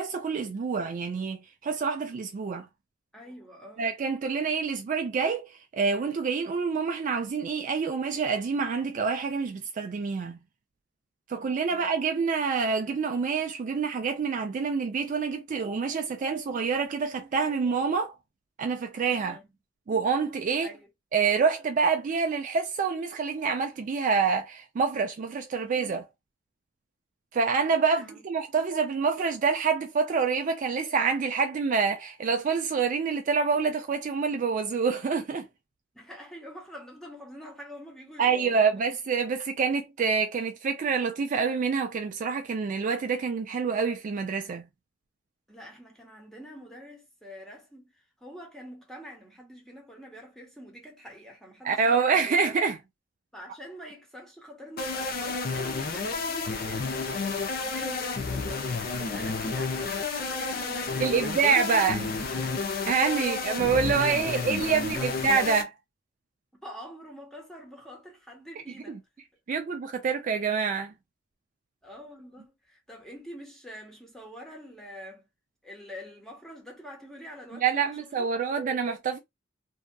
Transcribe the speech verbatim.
حصه كل اسبوع، يعني حصه واحده في الاسبوع. ايوه اه. كان تقول لنا ايه الاسبوع الجاي، آه وانتوا جايين قولوا لماما احنا عاوزين ايه، اي قماشه قديمه عندك او اي حاجه مش بتستخدميها. فكلنا بقى جبنا جبنا قماش وجبنا حاجات من عندنا من البيت، وانا جبت قماشه ستان صغيره كده خدتها من ماما، انا فاكراها. مم. وقمت ايه، ايوه. آه رحت بقى بيها للحصه، والميس خلتني عملت بيها مفرش مفرش ترابيزه. فانا بقى فضلت مم. محتفظه بالمفرش ده لحد فتره قريبه، كان لسه عندي لحد ما الاطفال الصغيرين اللي طلعوا بقى ولاد اخواتي هم اللي بوظوه. ايوه احنا بنفضل محافظين على حاجه وهما بيجوا ايوه، يبوظوها. بس بس كانت كانت فكره لطيفه قوي منها، وكان بصراحه كان الوقت ده كان حلو قوي في المدرسه. لا احنا كان عندنا مدرس رسم، هو كان مقتنع ان محدش فينا كلنا بيعرف يرسم، ودي كانت حقيقه، احنا محدش فينا أيوة. بيعرف يرسم. فعشان ما يكسرش خاطرنا في ولا مره كان بيخلينا نرسم ونعمل حاجات الابداع بقى. هاني بقول له ايه ايه اللي يا ابني الابداع ده. فعمره ما كسر بخاطر حد فينا. بيكبر بخاطركم يا جماعه. اه والله. طب انتي مش مش مصوره ال ال- المفرش ده تبعتيهولي على لا الواتس لا اشوفه؟ مصوراه، ده انا محتفظه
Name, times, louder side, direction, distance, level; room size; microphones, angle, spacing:
voice 1, 0.0-2.7 3.8-10.4 11.3-18.2 18.6-19.4 19.9-20.7 21.1-26.1 27.3-35.5 38.2-44.7 51.6-52.8 61.0-62.1 62.9-65.7 68.9-69.0 69.5-70.9 77.6-79.2, right 5 dB, 45° right, 0.3 m, -27 dB
voice 2, 3.1-3.9 11.7-11.9 19.2-19.5 20.6-20.9 28.0-28.2 35.9-38.8 45.5-47.9 48.2-52.5 53.3-62.7 63.2-63.4 63.7-65.1 66.6-69.0 71.8-75.3 75.6-78.4, equal, ahead, 0.9 m, -46 dB
sound 1, 54.8-65.6, left 4 dB, 50° left, 0.5 m, -31 dB
2.7 x 2.2 x 2.2 m
head